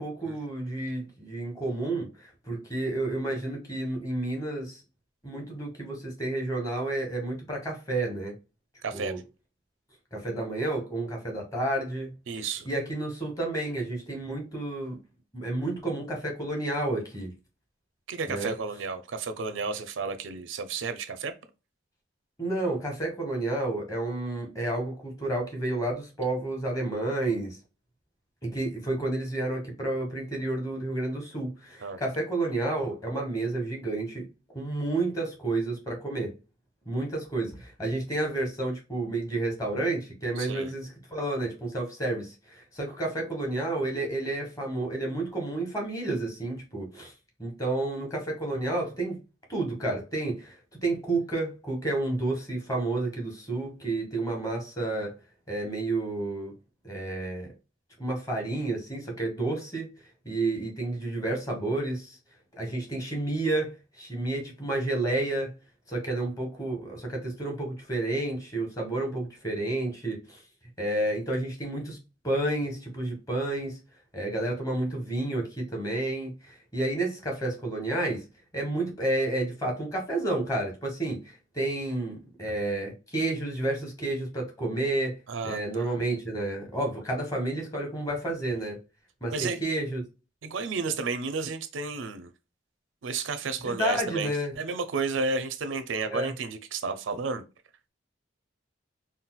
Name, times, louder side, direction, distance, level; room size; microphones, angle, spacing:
voice 1, 0.0-4.8 5.2-8.3 8.9-9.2 10.1-12.1 12.7-15.0 15.3-17.3 18.3-18.5 22.4-27.6 28.4-34.3 34.5-36.3 36.9-47.1 47.4-49.2 49.5-55.1 55.5-56.5 56.8-57.5 58.0-59.9 60.2-62.2 62.5-63.7 64.0-65.5 65.9-70.4 70.8-72.0 72.2-73.8 74.1-78.2 78.5-85.2 85.4-88.8 89.2-90.0 93.6-94.5 96.1-96.3, right 2 dB, 15° left, 1.0 m, -30 dB
voice 2, 8.8-9.1 12.3-12.7 18.1-21.3 31.8-32.0 40.4-40.7 85.3-85.9 89.3-89.6 90.4-92.3 93.0-97.4, right 4 dB, 80° right, 0.5 m, -32 dB
4.0 x 2.0 x 2.3 m
head